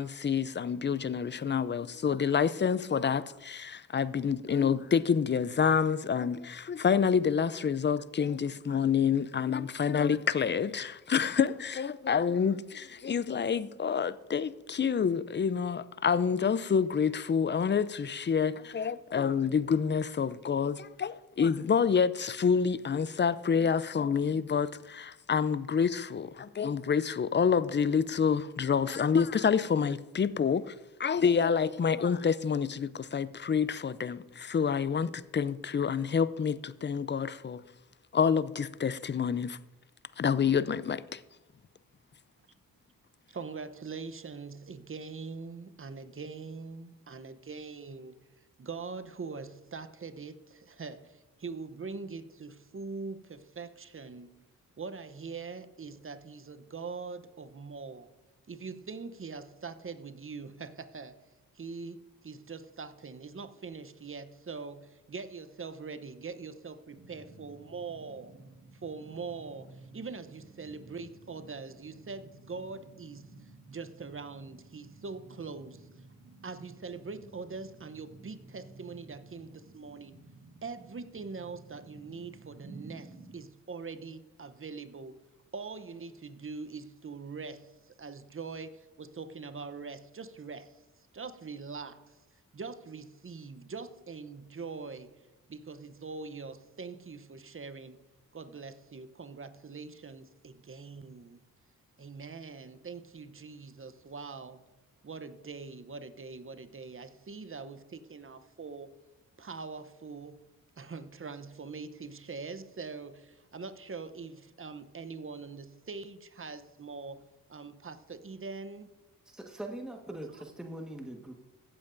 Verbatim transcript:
and build generational wealth. So the license for that, I've been, you know, taking the exams, and finally the last result came this morning, and I'm finally cleared. And it's like, oh, thank you. You know, I'm just so grateful. I wanted to share um, the goodness of God. It's not yet fully answered prayers for me, but I'm grateful. I'm grateful. All of the little drops, and especially for my people, they are like my own testimony too, because I prayed for them. So I want to thank you, and help me to thank God for all of these testimonies. That will yield my mic. Congratulations again and again and again. God who has started it, He will bring it to full perfection. What I hear is that He's a God of more. If you think He has started with you, he He's just starting. He's not finished yet. So get yourself ready. Get yourself prepared for more. For more. Even as you celebrate others, you said God is just around. He's so close. As you celebrate others and your big testimony that came this morning, everything else that you need for the next is already available. All you need to do is to rest. As Joy was talking about rest, just rest, just relax, just receive, just enjoy, because it's all yours. Thank you for sharing. God bless you. Congratulations again. Amen. Thank you, Jesus. Wow. What a day, what a day, what a day. I see that we've taken our four powerful, transformative shares. So I'm not sure if um, anyone on the stage has more. Um, Pastor Eden. Selena put a testimony in the group.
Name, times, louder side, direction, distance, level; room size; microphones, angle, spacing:
voice 1, 0.0-30.7 31.0-37.6 38.1-39.6 40.2-41.2, left 6 dB, 30° left, 0.5 m, -28 dB
voice 2, 43.3-48.2 48.6-54.4 54.8-58.1 58.5-61.2 61.5-68.3 68.8-75.9 76.4-80.2 80.6-85.2 85.5-90.8 91.1-92.2 92.5-95.2 95.5-98.0 98.3-101.4 102.0-104.6 105.0-108.9 109.4-110.4 110.8-117.2 117.5-118.9, right 4 dB, 35° right, 0.8 m, -43 dB
sound 1, 66.9-83.4, right 2 dB, 90° right, 2.2 m, -53 dB
voice 3, 119.2-121.3, right 1 dB, ahead, 1.5 m, -42 dB
16.0 x 7.5 x 2.6 m
supercardioid pair, 45°, 37 cm